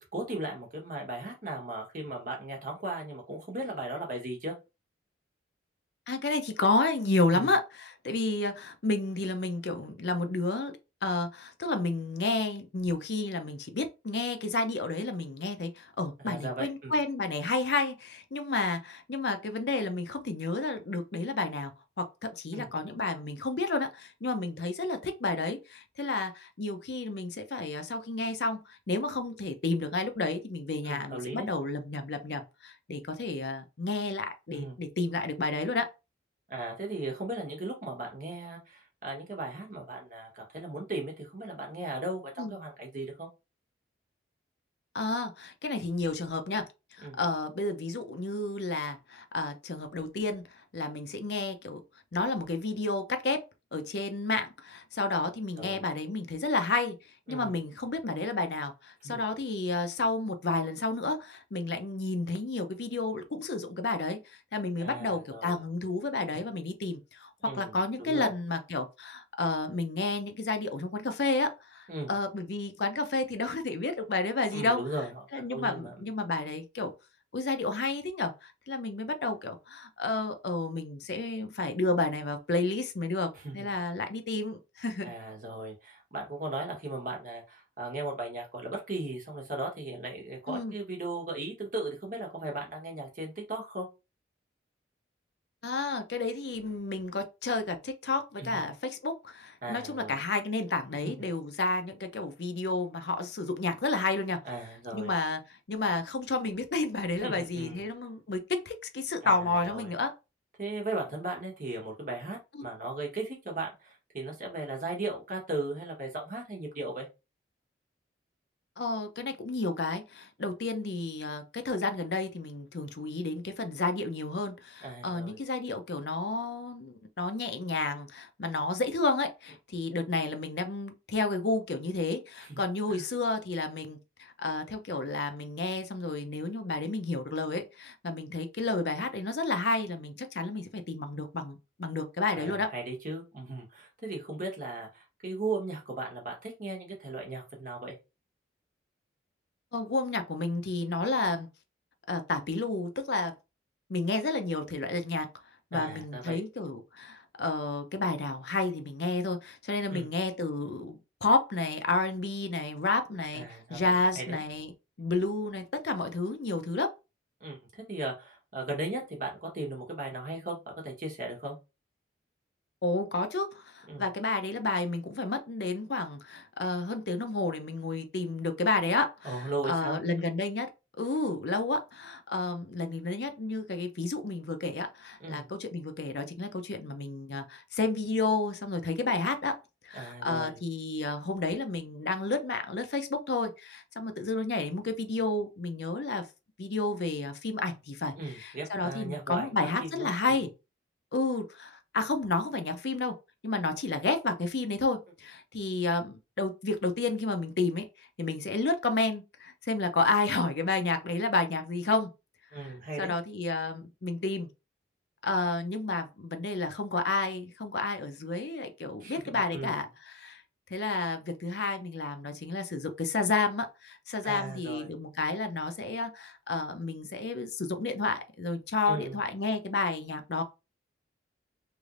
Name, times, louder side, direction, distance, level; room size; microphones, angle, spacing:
voice 1, 0.1-4.5 7.3-7.5 16.2-17.0 22.5-22.7 30.8-31.5 34.5-34.8 36.5-43.3 47.0-47.2 55.6-55.8 57.3-57.6 59.0-59.2 64.8-65.6 67.4-68.3 71.9-72.1 74.5-75.1 75.5-76.1 83.4-83.7 85.0-93.9 98.4-98.6 99.6-100.2 101.0-101.1 104.4-105.1 107.2-107.9 109.2-109.9 110.6-117.1 124.8-125.4 132.5-132.6 132.9-133.0 142.3-147.9 155.7-156.4 159.9-160.1 163.3-164.4 167.4-170.6 170.8-171.6 173.9-174.0 179.2-180.0 185.2-185.5 189.9-190.6 198.1-199.5 199.8-200.4 212.5-213.1 219.0-219.8 224.2-224.9 228.9-229.2, right 2 dB, 45° right, 1.1 m, -37 dB
voice 2, 6.1-10.7 11.0-21.7 22.0-22.1 22.4-35.9 42.4-42.5 44.9-46.6 46.9-51.8 52.1-53.4 53.7-57.0 57.3-74.8 75.3-76.9 77.3-85.1 90.5-90.7 95.6-104.4 104.9-110.1 118.8-142.7 149.7-151.5 152.1-153.3 153.9-155.3 155.7-164.7 165.0-166.9 172.8-180.7 181.0-189.6 189.8-196.3 196.6-200.5 201.1-203.1 203.4-212.1 212.5-214.5 215.2-220.4 220.7-230.4, left 3 dB, 65° left, 0.6 m, -31 dB
3.2 x 3.0 x 2.5 m
head